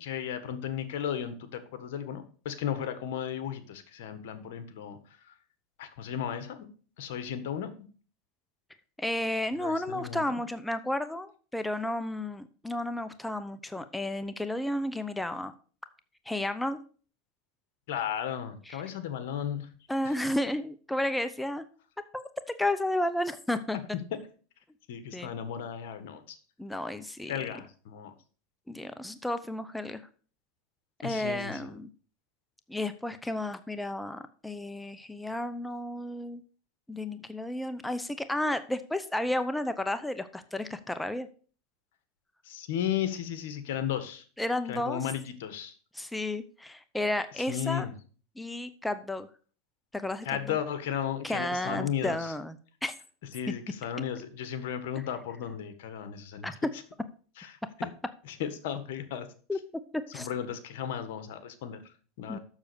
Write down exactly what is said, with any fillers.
que veía de pronto en Nickelodeon, ¿tú te acuerdas de alguno? Pues que no fuera como de dibujitos, que sea en plan, por ejemplo, ay, ¿cómo se llamaba esa? Soy ciento uno, Eh, ¿la no, no viste en me algún gustaba momento? mucho, me acuerdo, pero no, mm, no, no me gustaba mucho. Eh, de Nickelodeon, ¿que miraba? Hey Arnold. Claro, cabeza de balón. Ah, ¿Cómo era que decía? Apártate, cabeza de balón. Sí, que estaba Sí. enamorada de Arnold. No, y Helga, sí. como, ¿no? Dios, todos fuimos Helga. Sí, sí, sí. Em, y después, ¿qué más miraba? Eh, Hey Arnold, de Nickelodeon. Ay, sé que. Ah, después había una, ¿te acordás de los castores cascarrabia? Sí, sí, sí, sí, sí, que eran dos, Eran que eran como dos. amarillitos. Sí. Era esa Sí, y Cat Dog. ¿Te acordás de Cat Cat Dog? Dog, que, eran- que eran- estaban Cat unidos. Dog. Sí, sí, que estaban unidos. Yo siempre me preguntaba por dónde cagaban esos animales. Sí, estaban pegados. Son preguntas que jamás vamos a responder. La verdad.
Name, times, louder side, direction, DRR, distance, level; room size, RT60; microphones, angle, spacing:
voice 1, 0.0-5.3 5.8-6.7 7.0-7.9 9.6-10.2 17.9-19.7 20.0-20.1 24.9-26.4 27.3-28.1 31.0-31.7 42.4-44.3 44.7-45.7 47.5-47.9 50.2-52.3 53.3-56.5 57.4-57.5 57.8-57.9 58.3-59.3 60.2-62.4, left 9 dB, 70° left, 10 dB, 1.6 m, -35 dB
voice 2, 9.0-15.5 16.3-16.8 18.7-18.8 19.9-21.6 22.1-23.8 25.1-25.3 26.6-27.3 28.7-30.0 31.0-31.9 32.7-36.4 36.9-41.3 44.4-45.0 45.9-47.9 48.4-49.3 49.9-50.6 51.2-52.6 52.8-52.9 56.4-56.6 59.5-59.6 59.9-60.3 62.3-62.4, left 1 dB, 5° left, 11 dB, 0.7 m, -32 dB
7.3 x 6.4 x 6.9 m, 0.40 s
supercardioid pair, 120°, 0 cm